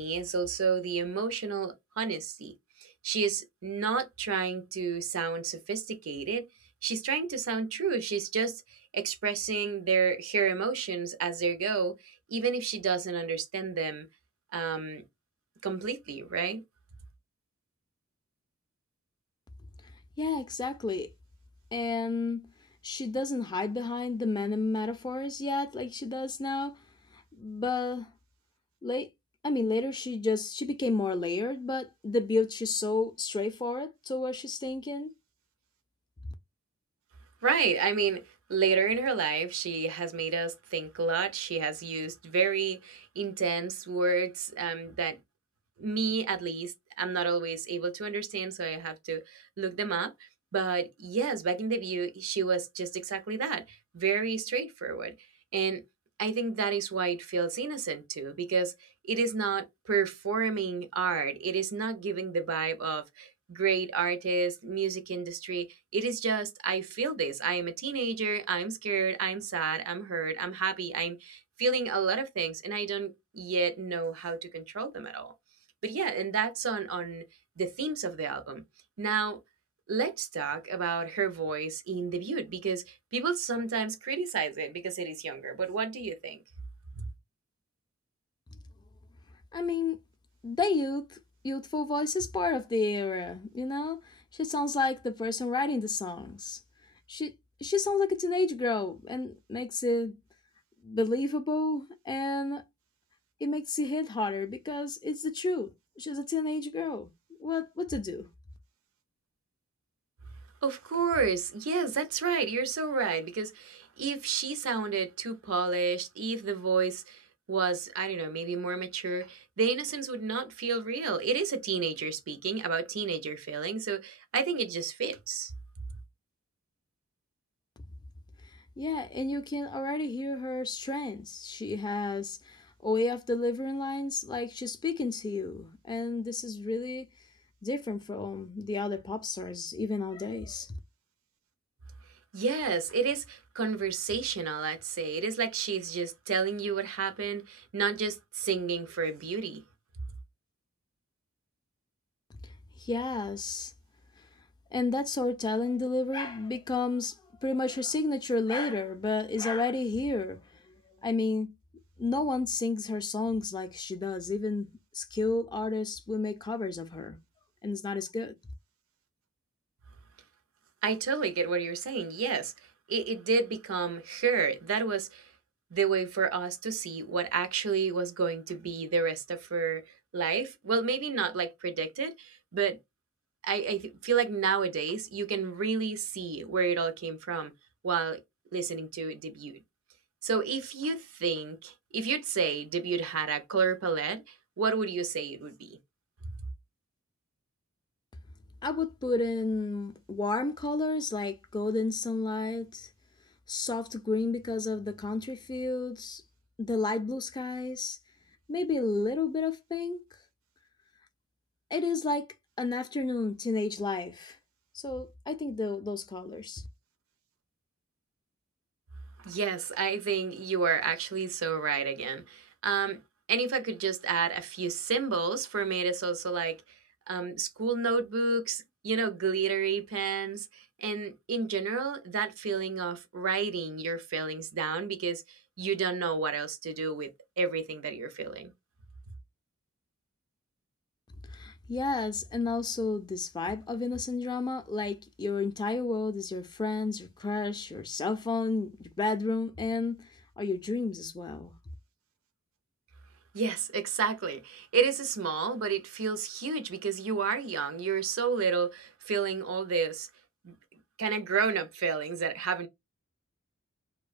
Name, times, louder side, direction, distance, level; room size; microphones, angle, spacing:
voice 1, 0.0-2.5 2.8-6.5 6.8-14.1 14.5-15.0 15.6-16.6 37.4-45.2 45.8-50.1 50.5-55.1 55.5-55.8 56.2-65.7 65.9-75.3 75.8-77.2 77.6-78.6 79.0-79.4 79.9-86.4 87.0-87.1 110.6-117.2 117.5-125.5 142.3-149.6 170.8-172.5 172.9-175.3 175.7-179.8 180.1-182.8 183.4-187.5 187.8-188.2 188.5-189.6 190.2-194.2 194.6-195.8 196.2-196.3 219.2-223.0 223.3-226.6 227.1-235.2 235.6-237.1 237.4-238.5 253.3-260.1 260.4-260.5 261.0-262.7, right 5 dB, 80° right, 0.5 m, -30 dB
voice 2, 20.2-21.1 21.7-22.4 22.8-26.8 27.1-28.1 28.8-29.1 29.4-35.1 89.5-90.0 90.4-91.2 91.4-96.6 97.1-97.3 97.6-100.2 100.8-102.6 103.4-107.1 107.4-108.3 128.8-137.1 137.6-140.7 152.8-153.7 154.7-157.1 157.4-160.4 161.0-161.5 162.0-164.7 164.9-167.2 167.6-168.3 198.6-202.9 203.5-206.2 206.6-208.0 208.5-210.0 211.7-214.4 214.7-216.6 241.3-251.5, left 3 dB, 20° left, 0.3 m, -31 dB
2.5 x 2.2 x 2.3 m
head